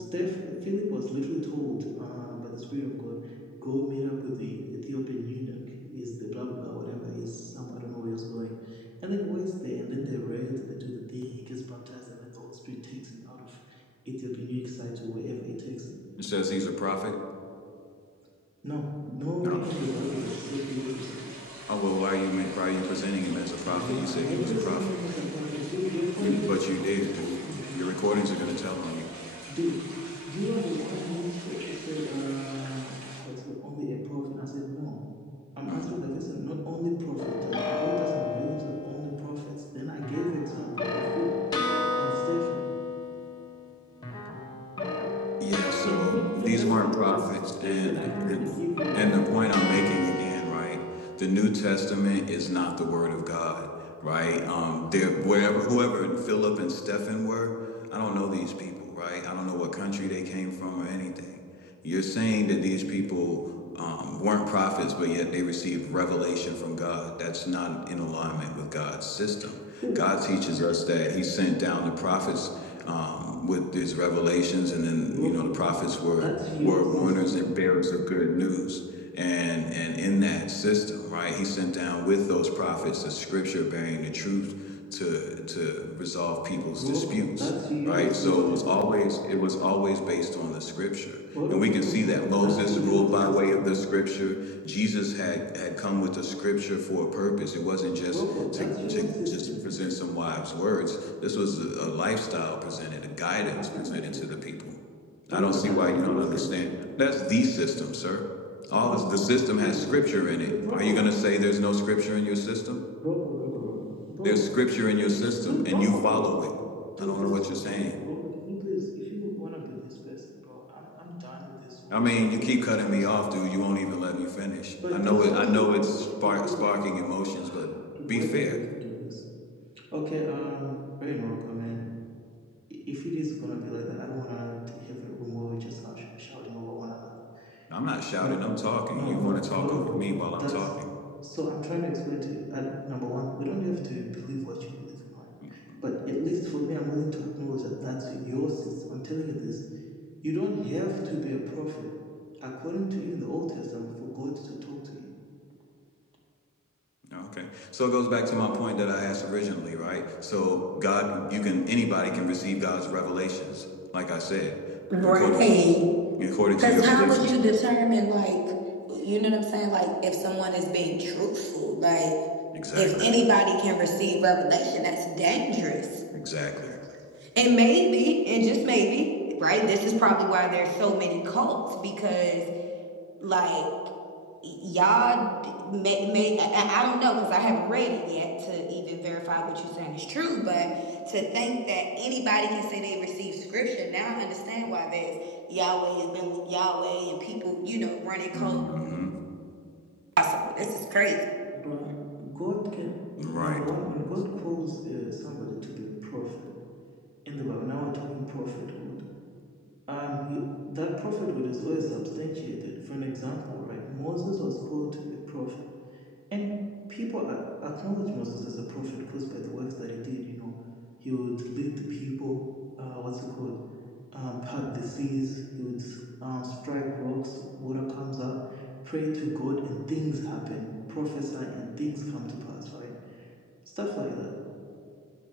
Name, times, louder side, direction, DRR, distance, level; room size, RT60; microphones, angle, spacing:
voice 1, 0.0-16.0 18.6-21.5 23.7-26.5 27.1-28.1 29.5-29.8 30.2-35.0 35.6-41.4 42.0-42.6 45.6-47.2 47.6-49.9 55.1-55.8 69.8-70.0 75.1-75.5 76.2-77.4 86.5-88.7 91.3-93.6 98.1-99.7 103.4-104.4 105.3-106.7 108.8-109.0 109.6-110.0 110.5-111.0 113.0-114.4 115.0-115.1 115.4-116.3 117.0-122.4 122.8-123.2 124.8-126.6 127.3-129.2 129.8-131.9 132.7-137.7 138.2-138.4 138.9-140.7 141.2-149.8 150.2-151.9 152.4-155.1 201.5-201.9 202.2-202.9 203.3-206.5 207.2-209.0 209.9-216.0 216.3-216.6 216.9-220.5 221.0-222.4 222.8-223.6 224.1-233.3 233.7-234.3, left 1 dB, 25° right, -1 dB, 1.6 m, -33 dB
voice 2, 16.2-17.2 19.4-19.6 21.7-24.8 26.2-27.4 27.7-29.1 35.7-35.9 45.4-47.9 48.3-48.4 48.9-57.5 57.9-61.4 61.8-76.3 76.6-87.5 87.9-91.2 91.5-98.2 98.5-103.6 103.9-104.7 105.3-106.7 107.0-108.2 108.7-112.8 114.2-116.5 117.0-118.0 121.9-125.8 126.2-127.7 128.1-128.6 137.7-140.7 145.4-145.5 157.1-163.7 163.9-165.4 166.2-167.1 167.4-167.5 172.5-173.0 176.1-176.8 198.3-199.1 203.2-203.6, left 2 dB, 50° left, 5 dB, 0.8 m, -27 dB
sound 1, 19.6-33.2, right 1 dB, 85° right, 2.2 m, -44 dB
sound 2, 37.2-39.1 40.0-43.7 44.0-47.6 48.0-51.4, left 3 dB, 20° left, 1.0 m, -32 dB
voice 3, 164.9-165.9 166.6-168.4 168.9-172.1 172.7-175.9 177.4-182.5 183.2-183.7 184.4-195.1 195.5-198.6 200.2-201.2, right 1 dB, 55° right, 4 dB, 0.9 m, -25 dB
10.5 x 7.0 x 4.6 m, 2.4 s
head